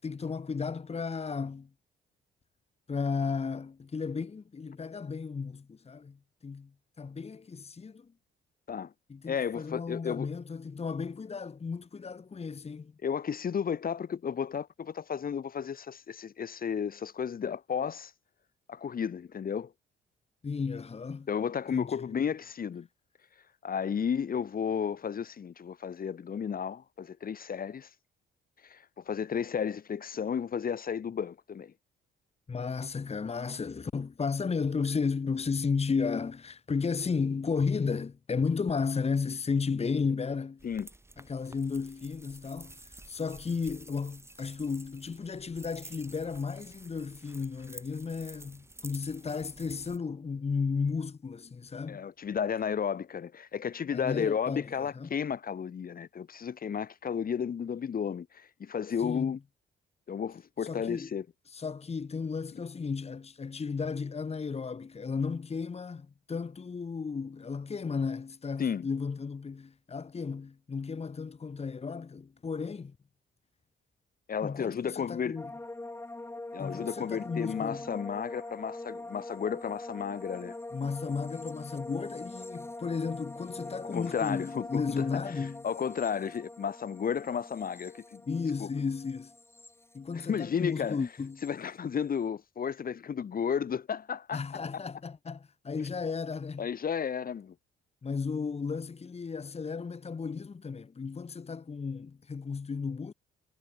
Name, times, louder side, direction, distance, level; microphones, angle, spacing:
voice 1, 0.0-1.7 2.9-6.7 7.0-8.1 9.1-12.9 20.4-21.3 21.7-22.2 32.5-40.6 41.2-42.8 43.1-52.0 53.9-55.1 59.0-59.4 60.6-61.1 61.5-73.0 74.4-75.5 76.6-77.9 80.7-85.6 88.3-89.3 89.9-91.4 94.3-96.7 98.0-103.1, left 5 dB, 30° left, 2.0 m, -34 dB
voice 2, 9.3-10.3 13.0-18.1 18.7-19.7 21.3-22.9 23.6-27.9 28.6-31.7 40.6-40.9 51.9-59.4 60.1-61.3 68.6-68.9 74.3-75.4 76.5-80.6 83.9-85.1 85.6-88.2 88.6-88.7 90.1-91.0 91.4-94.4 96.6-97.5, left 7 dB, 45° left, 2.1 m, -33 dB
sound 1, 40.6-50.0, right 2 dB, 15° right, 3.7 m, -51 dB
sound 2, 75.4-90.6 90.8-91.5, left 2 dB, 10° left, 1.9 m, -43 dB
cardioid pair, 90°, 20 cm